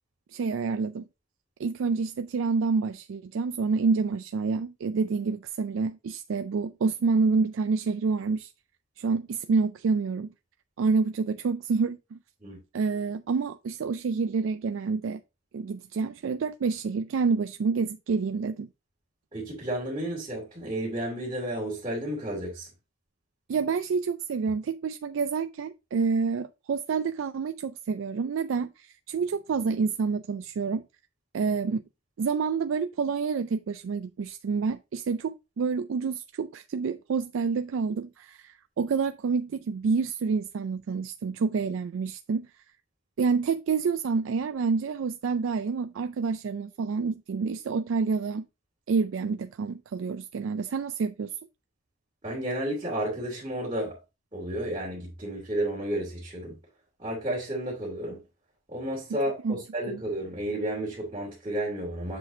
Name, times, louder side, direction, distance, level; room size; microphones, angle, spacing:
voice 1, 0.3-1.0 1.6-8.5 9.0-10.3 10.8-12.2 12.7-15.2 15.5-18.7 23.5-30.8 31.3-31.8 32.2-42.5 43.2-48.4 48.9-51.3 59.4-59.6 59.9-60.0, right 5 dB, 80° right, 0.4 m, -28 dB
voice 2, 19.3-22.7 52.2-54.0 54.3-56.6 57.0-58.2 58.7-62.2, right 1 dB, 30° right, 2.7 m, -32 dB
7.4 x 5.9 x 2.7 m
head